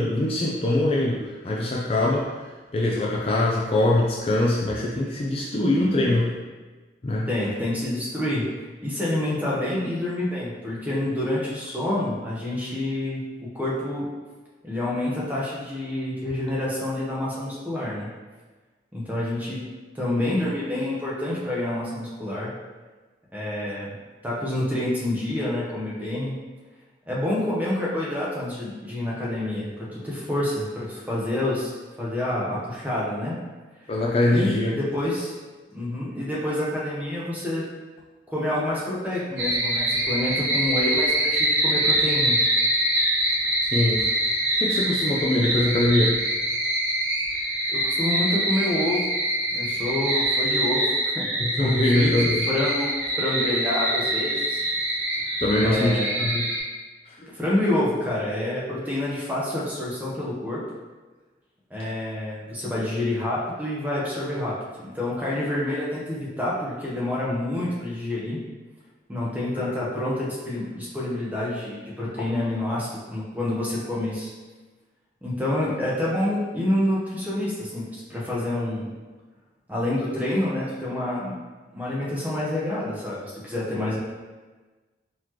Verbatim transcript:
vinte sintomas, aí você acaba, beleza, vai pra casa, come, descansa, mas você tem que se destruir no treino, né? Tem, tem que se destruir. E se alimentar bem e dormir bem. Porque durante o sono, a gente, o corpo, ele aumenta a taxa de, de regeneração ali da massa muscular, né? Então a gente também dormir bem é importante para ganhar massa muscular. É, tá com os nutrientes em dia, né? Comer bem. É bom comer um carboidrato antes de ir na academia, para tu ter força, para fazer, os, fazer a, a puxada, né? Fazer a academia. E depois, uhum, e depois da academia você comer algo mais proteico mesmo, né? Suplementa com whey, mas não deixa de comer proteína. Sim. O que você costuma comer depois da academia? Eu costumo muito comer ovo. Eu sou fã de ovo. frango, frango grelhado às vezes. Também não é... Frango e ovo, cara, é proteína de fácil absorção pelo corpo. É, você vai digerir rápido e vai absorver rápido. Então, carne vermelha tenta evitar, porque demora muito para digerir. Não tem tanta pronta disponibilidade de, de proteína e aminoácido quando você come isso. Então, é até bom ir no nutricionista, assim, para fazer um... Além do treino, né, tu ter uma, uma alimentação mais regrada, sabe? Se tu quiser ter mais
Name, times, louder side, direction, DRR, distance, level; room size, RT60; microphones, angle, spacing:
voice 1, 0.0-2.3 2.7-6.3 7.0-7.3 33.9-34.8 43.7-44.0 44.6-46.1 51.4-52.4 55.4-56.5 57.1-57.3 69.5-69.7, left 1 dB, 35° left, -4 dB, 0.4 m, -23 dB
voice 2, 5.7-6.1 7.3-8.4 8.8-14.1 14.6-18.1 18.9-19.6 19.9-22.5 23.3-24.0 24.2-26.4 27.1-31.7 32.0-33.4 34.3-35.3 35.7-37.6 38.3-42.4 47.7-49.0 49.5-51.3 51.6-52.1 52.5-54.6 55.6-56.3 57.3-60.6 61.7-64.5 64.8-68.4 69.1-74.3 75.2-78.9 79.7-81.3 81.7-83.2 83.4-84.0, left 1 dB, 10° right, -7 dB, 0.8 m, -28 dB
sound 1, 39.4-56.6, right 1 dB, 75° right, 0.9 m, -24 dB
3.9 x 2.9 x 3.1 m, 1.3 s
head